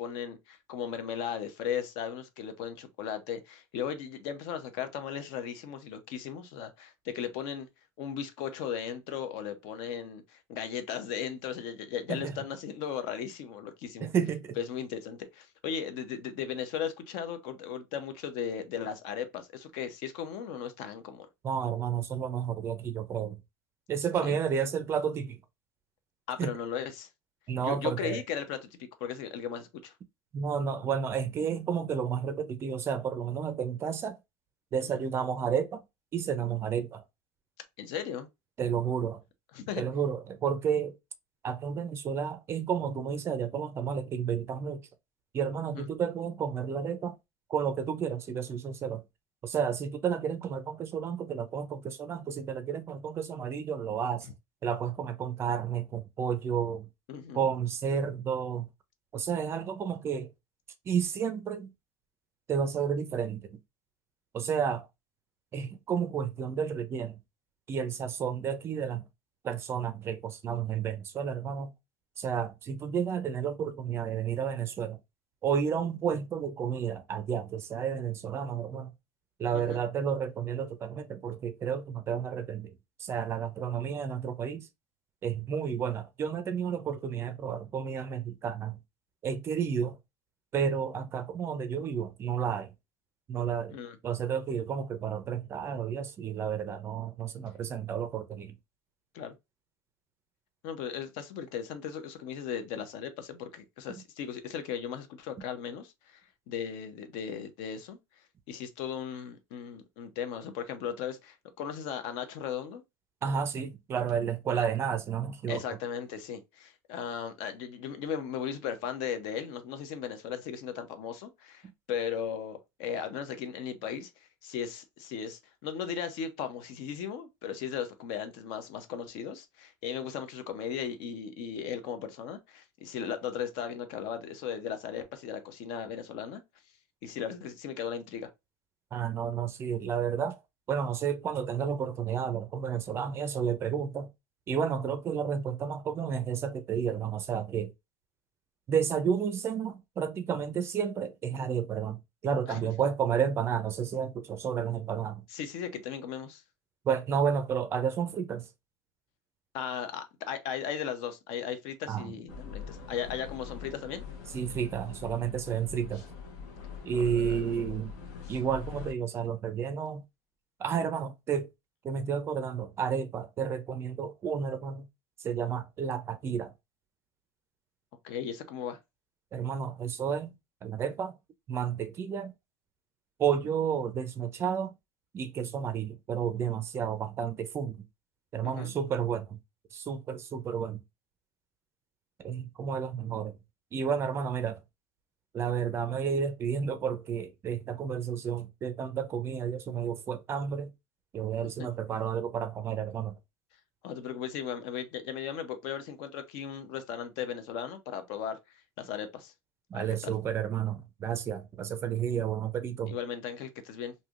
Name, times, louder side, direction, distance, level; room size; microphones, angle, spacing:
voice 1, 0.0-7.7 8.0-14.1 14.6-21.3 24.2-24.4 26.3-27.1 27.6-28.7 29.0-29.9 34.8-35.0 37.8-38.3 39.5-39.8 45.7-45.8 57.1-57.4 79.5-79.8 93.7-94.0 99.1-99.3 100.6-106.2 106.5-108.0 108.5-112.8 115.5-136.4 137.0-138.3 152.5-152.6 155.3-156.4 159.5-164.0 166.9-167.4 178.0-178.8 188.4-188.7 201.4-201.7 203.8-208.4 208.8-209.3 209.7-210.1 212.9-213.9, left 8 dB, 65° left, 0.7 m, -37 dB
voice 2, 14.0-14.6 21.4-23.4 23.9-25.4 26.4-26.5 27.5-28.2 30.3-34.2 34.7-35.8 36.1-37.0 38.6-39.2 39.8-41.0 41.4-44.8 45.3-47.1 47.5-49.0 49.4-54.3 54.6-56.9 57.3-58.7 59.1-60.3 60.9-61.7 62.5-63.6 64.3-64.9 65.5-67.2 67.7-69.1 69.4-71.7 72.2-75.0 75.4-78.9 79.4-82.7 83.0-84.7 85.2-88.8 89.2-90.0 90.5-92.7 93.3-93.8 94.0-98.6 113.2-115.6 138.9-140.4 140.7-144.1 144.5-147.7 148.7-155.2 156.9-158.5 161.9-162.1 164.3-166.0 166.8-167.9 168.3-170.0 170.6-171.5 171.8-174.9 175.2-176.5 179.3-180.3 180.6-181.2 181.5-182.3 183.2-184.7 185.1-187.8 188.3-189.4 189.7-190.8 192.2-193.4 193.7-194.6 195.3-200.7 201.1-203.2 209.7-213.0, right 7 dB, 25° right, 0.4 m, -31 dB
sound 1, 162.3-168.9, left 6 dB, 80° left, 1.1 m, -43 dB
3.2 x 2.6 x 2.4 m
cardioid pair, 155°, 9 cm